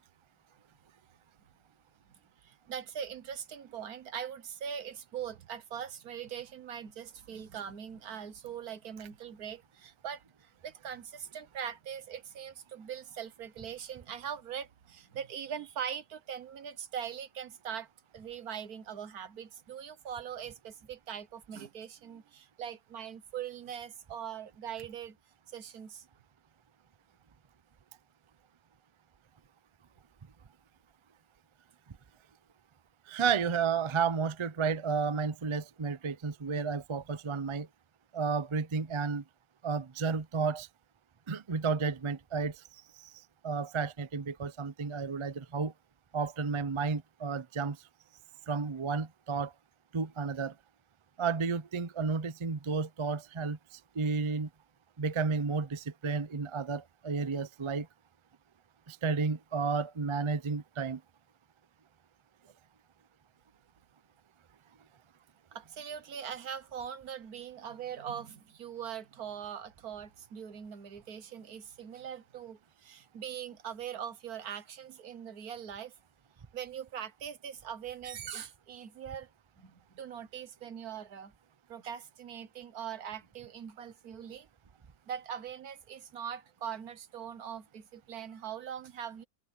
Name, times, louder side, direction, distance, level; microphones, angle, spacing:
voice 1, 2.4-17.9 18.1-25.2 25.5-26.0 65.5-75.9 76.5-79.3 79.6-81.3 81.7-84.5 85.1-89.2, right 8 dB, 75° right, 1.6 m, -41 dB
voice 2, 33.1-37.7 38.1-39.2 39.6-40.7 41.3-42.5 43.4-45.7 46.1-47.8 48.5-49.5 49.9-50.5 51.2-53.6 54.0-54.5 55.0-57.9 58.9-61.0, right 5 dB, 45° right, 0.3 m, -32 dB
omnidirectional pair, 1.6 m